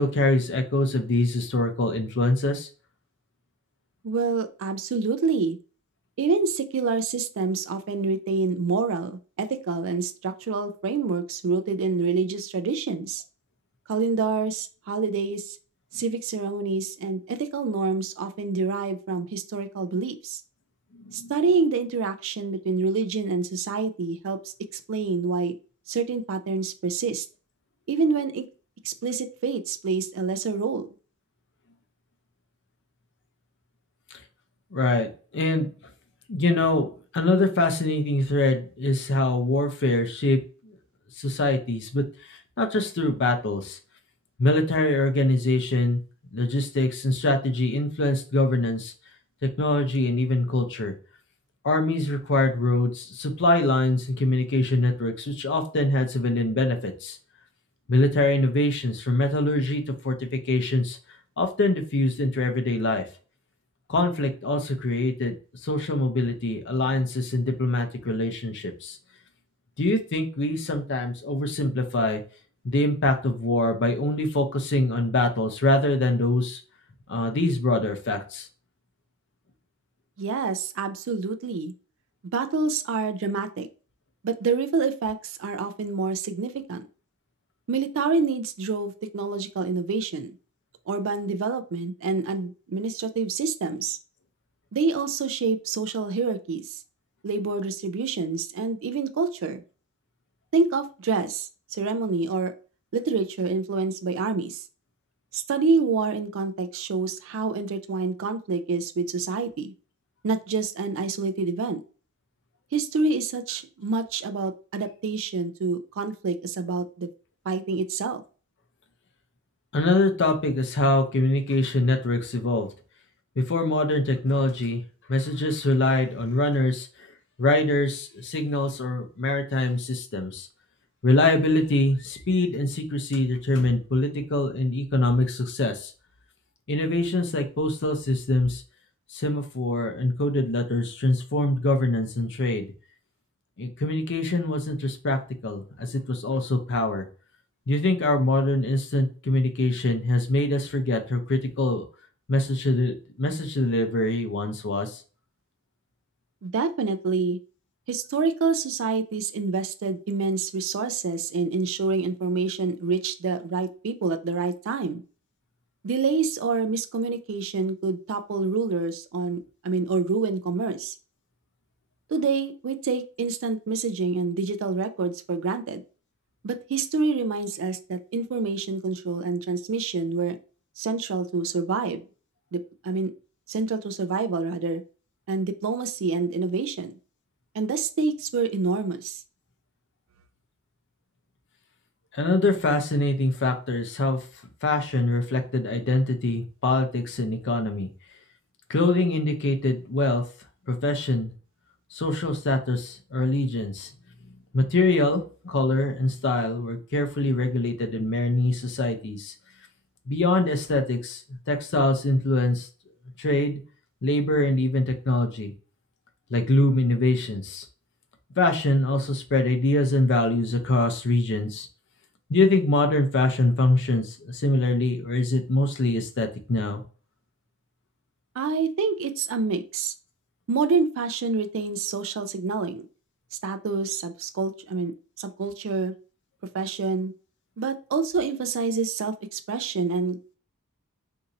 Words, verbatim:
carries echoes of these historical influences? Well, absolutely. Even secular systems often retain moral, ethical, and structural frameworks rooted in religious traditions. Calendars, holidays, civic ceremonies, and ethical norms often derive from historical beliefs. Studying the interaction between religion and society helps explain why certain patterns persist, even when e- explicit faiths plays a lesser role. Right. And, you know, another fascinating thread is how warfare shaped societies, but not just through battles. Military organization, logistics, and strategy influenced governance, technology, and even culture. Armies required roads, supply lines, and communication networks, which often had civilian benefits. Military innovations, from metallurgy to fortifications, often diffused into everyday life. Conflict also created social mobility, alliances, and diplomatic relationships. Do you think we sometimes oversimplify the impact of war by only focusing on battles rather than those uh, these broader effects? Yes, absolutely. Battles are dramatic, but the ripple effects are often more significant. Military needs drove technological innovation, urban development, and administrative systems. They also shape social hierarchies, labor distributions, and even culture. Think of dress, ceremony, or literature influenced by armies. Studying war in context shows how intertwined conflict is with society, not just an isolated event. History is such much about adaptation to conflict as about the fighting itself. Another topic is how communication networks evolved. Before modern technology, messages relied on runners, riders, signals, or maritime systems. Reliability, speed, and secrecy determined political and economic success. Innovations like postal systems, semaphore, and coded letters transformed governance and trade. Eh, Communication wasn't just practical, as it was also power. Do you think our modern instant communication has made us forget how critical message, deli- message delivery once was? Definitely, historical societies invested immense resources in ensuring information reached the right people at the right time. Delays or miscommunication could topple rulers on, I mean, or ruin commerce. Today, we take instant messaging and digital records for granted, but history reminds us that information control and transmission were central to survive. The, I mean, central to survival rather, and diplomacy and innovation. And the stakes were enormous. Another fascinating factor is how f- fashion reflected identity, politics, and economy. Clothing indicated wealth, profession, social status, or allegiance. Material, color, and style were carefully regulated in many societies. Beyond aesthetics, textiles influenced trade, labor, and even technology, like loom innovations. Fashion also spread ideas and values across regions. Do you think modern fashion functions similarly, or is it mostly aesthetic now? I think it's a mix. Modern fashion retains social signaling, status, subculture, I mean, subculture, profession, but also emphasizes self-expression and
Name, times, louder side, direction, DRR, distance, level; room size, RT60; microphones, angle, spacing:
voice 1, 0.0-2.7 21.0-21.3 34.7-35.7 36.3-40.7 41.2-43.8 44.4-46.0 46.3-48.9 49.4-50.9 51.6-57.2 57.9-61.0 61.4-63.0 63.9-65.4 65.6-69.0 69.8-72.2 72.6-76.6 77.1-78.5 119.7-122.7 123.4-124.8 125.1-126.9 127.4-130.5 131.0-135.9 136.7-138.6 139.1-142.7 143.6-147.1 147.7-151.8 152.3-155.0 192.1-194.2 194.6-197.9 198.7-200.2 200.7-201.3 201.9-203.9 204.5-209.3 210.1-211.2 211.5-212.7 213.2-213.6 214.0-215.5 216.3-217.6 218.4-221.7 222.3-226.8, left 2 dB, 60° left, 6 dB, 0.6 m, -24 dB
voice 2, 4.0-5.6 6.2-13.2 13.9-15.6 15.9-20.4 21.1-25.6 25.9-27.3 27.9-28.5 28.8-30.9 80.2-81.7 82.3-83.7 84.2-86.8 87.7-90.3 90.9-94.0 94.7-96.8 97.2-99.6 100.5-102.5 102.9-104.6 105.3-109.7 110.2-111.8 112.7-117.1 117.5-118.2 156.4-157.4 157.9-165.0 165.8-170.9 172.1-175.8 176.4-180.4 180.8-182.0 182.5-183.1 183.5-184.8 185.3-186.9 187.5-189.2 228.4-229.9 230.5-232.8 233.4-234.9 235.2-235.9 236.5-237.1 237.6-240.4, right 4 dB, 65° right, 8 dB, 0.4 m, -27 dB
2.7 x 2.6 x 4.0 m, 0.36 s
head